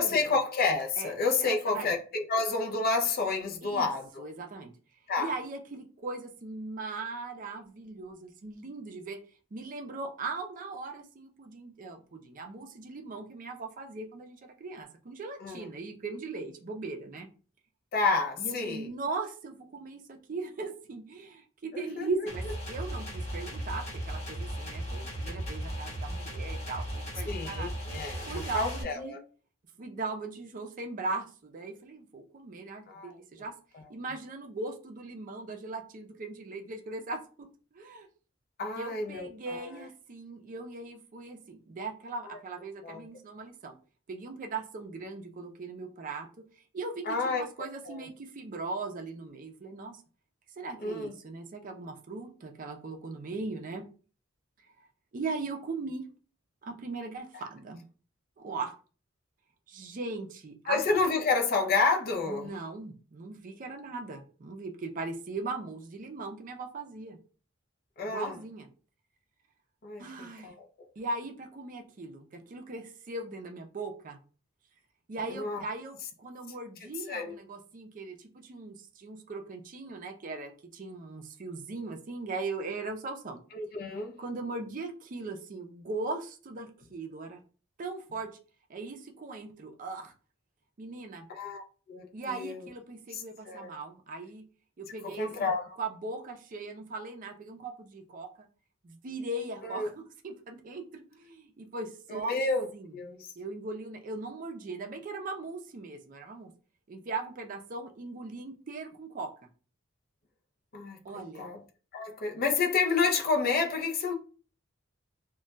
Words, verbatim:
Eu sei qual que é essa, É, eu sei essa qual que é, daí. que tem aquelas ondulações do Isso, lado. exatamente. E Tá. aí aquele coisa, assim, maravilhoso, assim, lindo de ver, me lembrou ao na hora, assim, o pudim hã, o pudim, a mousse de limão que minha avó fazia quando a gente era criança, com Hum. gelatina e creme de leite, bobeira, né. Tá, E eu falei: sim. "Nossa, eu vou comer isso aqui, assim, que delícia", mas eu não quis perguntar, porque aquela coisa assim, né, foi a primeira vez na casa da mulher e tal, vou Sim, perguntar nada. é, Fui no dar uma de cautela. fui dar uma de João sem braço, né, e falei: "Vou comer, né, olha que Ai, delícia", já s imaginando o gosto do limão, da gelatina, do creme de leite, leite condensado, tudo. Eu Ai, meu peguei, pai. assim, e eu e aí fui assim, daí aquela aquela vez até me ensinou uma lição. Peguei um pedação grande e coloquei no meu prato, e eu vi que tinha Ai, umas coisas, assim, meio que fibrosa ali no meio, falei: "Nossa, que será que é Hum. isso, né, será que é alguma fruta que ela colocou no meio, né?". E aí eu comi a primeira garfada. Ó, gente, Mas você não viu que era salgado? não, não vi que era nada, não vi, porque parecia uma mousse de limão que minha avó fazia, Hã. igualzinha. Ai, Ai, coitada. e aí para comer aquilo, que aquilo cresceu dentro da minha boca, e aí eu aí eu Nossa, quando eu que mordia o sério. negocinho que ele tipo tinha uns tinha uns crocantinho, né, que era que tinha uns fiozinho, assim, que aí eu era o salsão. Uhum. Quando eu mordia aquilo, assim, o gosto daquilo era tão forte, é isso e coentro, menina, Meu e aí Deus aquilo eu do pensei que eu ia passar céu. mal, aí eu Você ficou peguei, com assim, trauma. com a boca cheia, não falei nada, peguei um copo de coca, virei a Hum. coca, assim, pra dentro, e foi só Meu assim, Deus. eu engoli o ne eu não mordi, ainda bem que era uma mousse mesmo, era uma mousse. Eu enfiava um pedação e engolia inteiro com coca. Ai, Olha, coitada. Ai, coi mas você terminou de comer? Por que que você não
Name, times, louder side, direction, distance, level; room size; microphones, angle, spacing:
voice 1, 0.0-4.3 5.1-5.3 15.4-15.6 17.9-18.9 21.7-22.1 27.3-29.2 32.9-33.4 33.7-33.8 38.6-39.8 42.3-42.4 42.8-43.0 47.1-47.5 47.9-48.0 50.8-51.2 60.7-62.5 68.0-68.4 69.8-70.7 75.3-75.6 77.1-77.4 83.5-84.2 91.3-91.6 91.9-92.6 93.1-93.7 95.0-95.8 99.6-99.9 102.1-103.3 110.7-111.6 111.9-114.1, left 4 dB, 50° left, 0.5 m, -30 dB
voice 2, 1.4-1.9 3.6-3.9 4.2-4.7 5.2-9.2 9.5-17.3 18.4-27.7 28.3-29.2 29.8-33.5 33.9-38.1 38.8-43.8 44.1-46.3 46.7-50.0 50.6-53.8 55.1-56.1 56.6-57.8 58.4-58.7 59.7-60.8 62.2-67.2 68.1-68.7 70.0-70.5 71.0-74.2 75.1-83.4 84.2-87.4 87.8-88.3 88.7-90.1 90.8-91.3 92.1-94.4 94.8-95.5 95.8-98.5 98.8-102.4 102.7-102.9 103.4-106.5 106.9-109.3 111.0-111.5, right 3 dB, 40° right, 0.5 m, -39 dB
sound 1, 22.3-28.8, right 1 dB, 30° left, 0.9 m, -36 dB
2.2 x 2.1 x 3.8 m
head